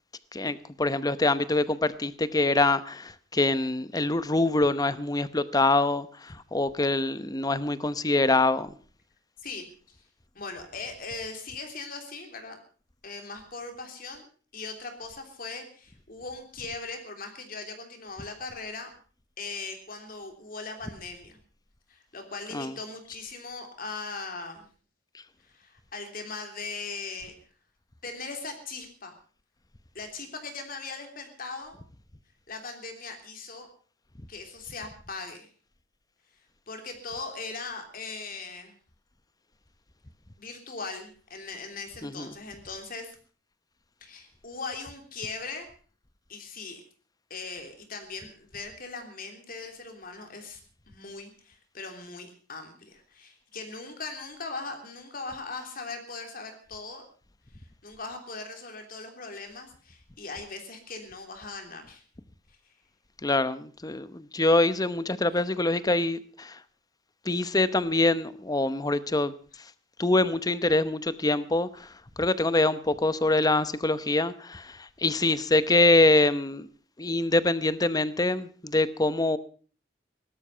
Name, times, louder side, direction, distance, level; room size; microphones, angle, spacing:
voice 1, 0.3-8.7 22.5-22.7 42.0-42.3 63.2-66.6 67.3-69.3 70.0-71.9 72.2-76.7 77.0-79.4, left 2 dB, 20° left, 0.8 m, -25 dB
voice 2, 9.4-10.0 10.3-12.6 13.0-14.3 14.5-18.9 19.4-21.4 21.9-24.7 25.4-27.3 28.0-29.1 29.9-31.8 32.5-33.7 34.3-35.5 36.7-38.7 40.4-43.2 44.0-45.7 46.3-46.8 47.3-50.6 50.9-57.1 57.8-62.0 65.3-65.4, left 3 dB, 50° left, 3.2 m, -39 dB
18.0 x 12.5 x 5.5 m
head